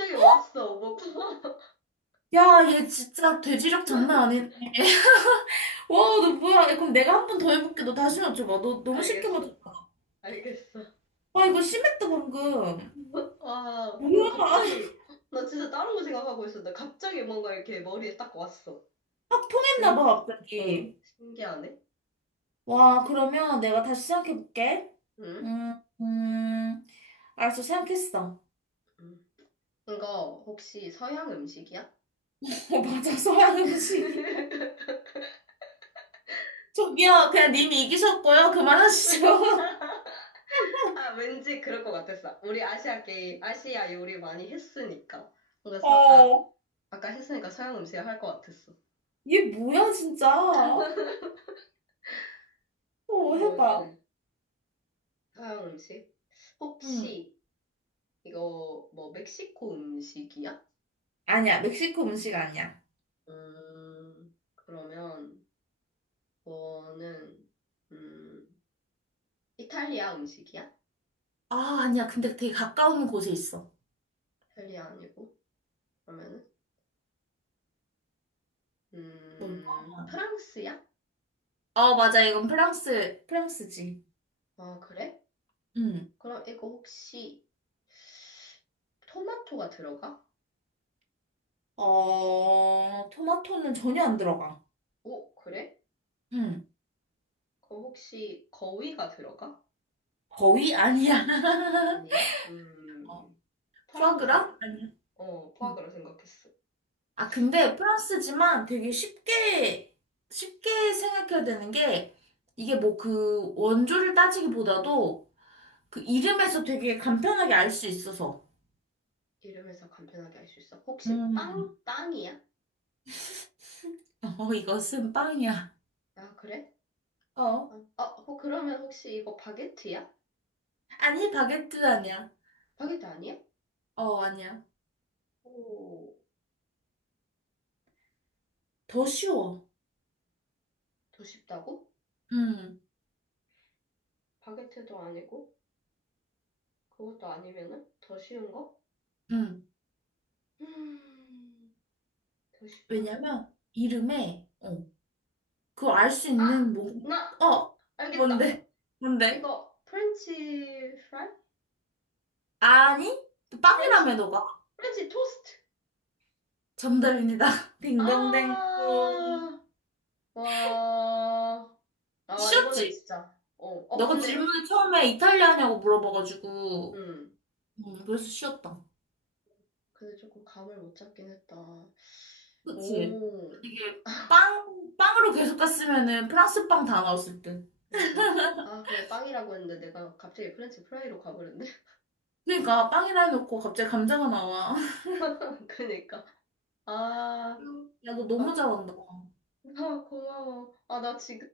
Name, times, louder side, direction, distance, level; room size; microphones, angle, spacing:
voice 1, 0.0-1.7 3.9-4.2 4.5-4.6 8.9-9.5 10.2-10.9 12.9-18.8 19.8-20.0 20.6-20.9 21.2-21.8 25.2-25.5 29.0-29.2 29.9-31.9 33.6-36.7 39.0-45.3 45.6-46.3 46.9-48.6 50.5-51.7 52.0-52.5 53.3-53.9 55.3-56.0 56.3-57.3 58.2-60.6 63.3-64.3 64.7-65.4 66.5-67.4 67.9-68.5 69.6-70.7 74.6-75.3 76.1-76.5 78.9-80.8 84.6-85.2 86.2-87.4 87.9-88.6 89.1-90.2 95.0-95.7 97.7-99.6 101.9-103.3 103.9-104.4 105.2-106.4 107.2-107.4 119.4-122.4 126.2-126.7 127.7-130.1 132.8-133.4 135.4-136.1 141.2-141.8 144.4-145.5 147.0-147.8 148.1-148.7 150.6-151.7 152.6-153.3 156.4-156.7 157.0-157.4 158.0-158.5 159.3-161.3 163.8-164.0 164.8-165.6 168.0-169.6 170.3-171.7 172.3-173.3 173.6-174.5 176.9-177.3 180.0-183.7 184.0-184.3 187.9-188.3 188.6-191.8 195.2-196.3 196.9-197.6 198.4-198.6 199.6-201.4, left 1 dB, 20° left, 1.3 m, -37 dB
voice 2, 2.3-4.4 4.7-9.4 11.3-12.9 14.0-14.8 19.3-20.2 20.5-20.9 22.7-24.8 25.4-26.8 27.4-28.3 32.4-34.0 36.8-39.6 40.5-40.9 45.8-46.4 49.3-50.8 53.1-53.8 56.8-57.1 61.3-62.7 71.5-73.6 79.4-80.1 81.8-84.0 85.7-86.0 91.8-94.5 96.3-96.6 100.3-102.5 103.1-103.2 104.0-104.9 107.2-109.8 110.3-112.1 112.6-115.2 115.9-118.3 121.0-121.6 123.1-123.4 123.8-123.9 124.2-125.7 127.4-127.7 131.0-132.3 134.0-134.6 138.9-139.6 142.3-142.7 149.3-149.6 152.9-153.4 153.8-154.8 155.8-156.9 157.4-157.6 158.1-158.5 159.0-159.4 162.6-163.2 163.6-164.5 166.8-169.4 170.5-170.7 172.4-172.9 174.0-176.9 177.8-178.8 182.7-183.1 183.7-183.9 184.3-187.6 187.9-189.0 192.5-195.2 197.6-199.2, right 1 dB, 35° right, 1.4 m, -24 dB
4.7 x 3.0 x 3.3 m
head